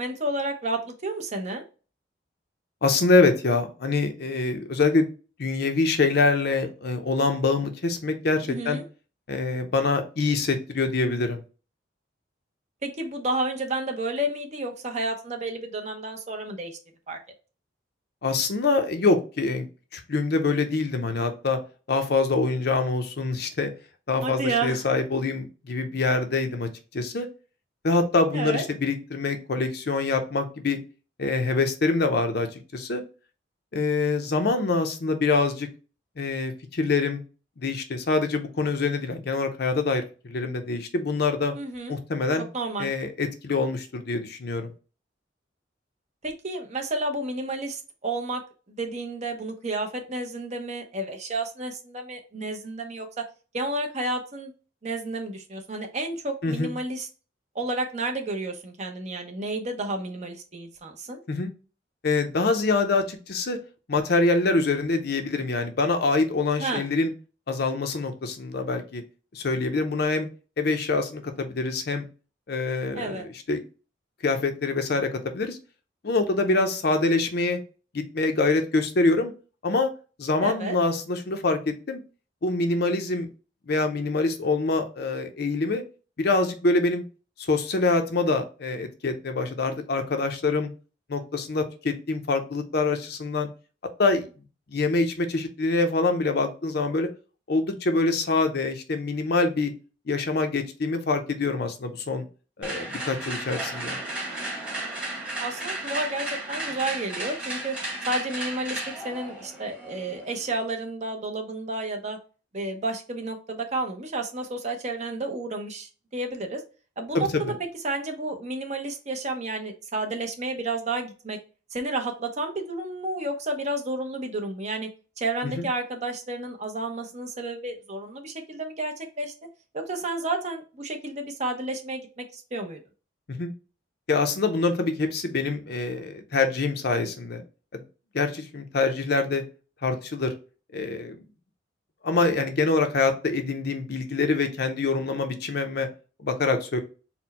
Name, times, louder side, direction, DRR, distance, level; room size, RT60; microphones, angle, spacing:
voice 1, 0.0-1.6 8.5-8.8 12.8-16.8 17.1-17.2 24.2-24.8 28.3-28.6 41.5-42.0 42.5-42.9 46.2-48.4 48.7-53.2 53.5-54.5 54.8-57.1 57.5-61.2 66.6-66.8 72.9-73.3 80.4-80.8 105.4-107.8 108.1-108.8 109.0-112.2 112.5-116.6 117.0-117.3 117.8-121.4 121.7-124.9 125.2-129.3 129.7-132.8, right 2 dB, 40° right, 3 dB, 0.7 m, -31 dB
voice 2, 2.8-5.1 5.4-8.8 9.3-11.4 18.2-19.7 19.9-21.6 21.9-23.7 24.1-27.3 27.8-30.8 31.2-33.0 33.7-35.7 36.2-37.2 37.6-41.5 41.9-42.4 42.8-44.7 56.4-56.7 61.3-61.5 62.0-63.6 63.9-67.1 67.5-69.0 69.3-70.3 70.6-72.1 72.5-73.6 74.2-75.6 76.0-77.6 77.9-79.3 79.6-79.9 80.2-82.0 82.4-83.3 83.7-85.8 86.2-87.0 87.4-90.7 91.1-93.5 94.0-94.3 94.7-97.1 97.5-99.7 100.1-102.2 102.6-104.0 117.1-117.6 125.4-125.7 133.4-133.5 134.1-137.4 137.7-137.8 138.1-139.4 139.8-140.3 140.7-141.2 142.0-145.9 146.2-146.8, left 3 dB, 60° left, 7 dB, 0.6 m, -25 dB
Toy Gun Trigger Distance, 102.6-110.6, right 2 dB, 5° right, 1.1 m, -34 dB
4.3 x 2.2 x 4.1 m, 0.34 s
head